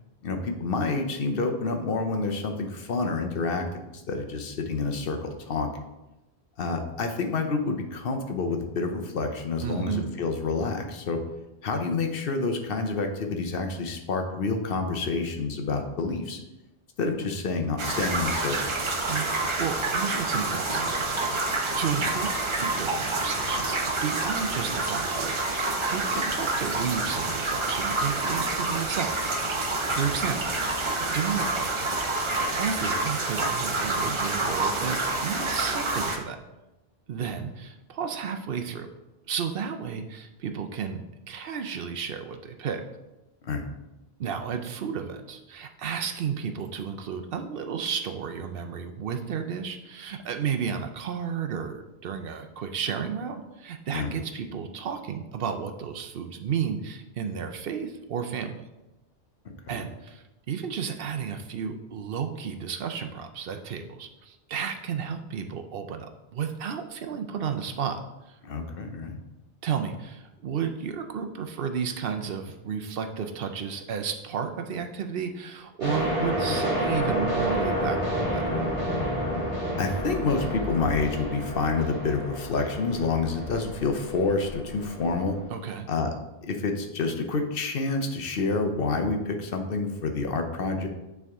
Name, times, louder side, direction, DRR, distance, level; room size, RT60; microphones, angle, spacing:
voice 1, 0.2-5.7 6.6-11.2 11.6-16.4 17.0-18.9 30.0-30.1 43.5-43.7 53.9-54.1 59.4-59.8 68.4-69.2 79.8-85.4 85.9-86.1 86.4-90.9, left 3 dB, 65° left, 5 dB, 0.9 m, -28 dB
voice 2, 9.6-10.1 19.1-21.4 21.7-29.3 29.9-32.1 32.5-36.4 37.1-38.9 39.3-42.8 44.2-58.5 59.7-68.0 68.3-68.4 69.6-78.6 85.5-85.9, right 7 dB, 65° right, 6 dB, 0.8 m, -32 dB
sound 1, 17.8-36.2, right 2 dB, 35° right, 0.6 m, -28 dB
sound 2, 75.8-85.4, equal, 30° left, 1.7 m, -30 dB
9.2 x 3.6 x 3.6 m, 0.98 s
omnidirectional pair, 1.1 m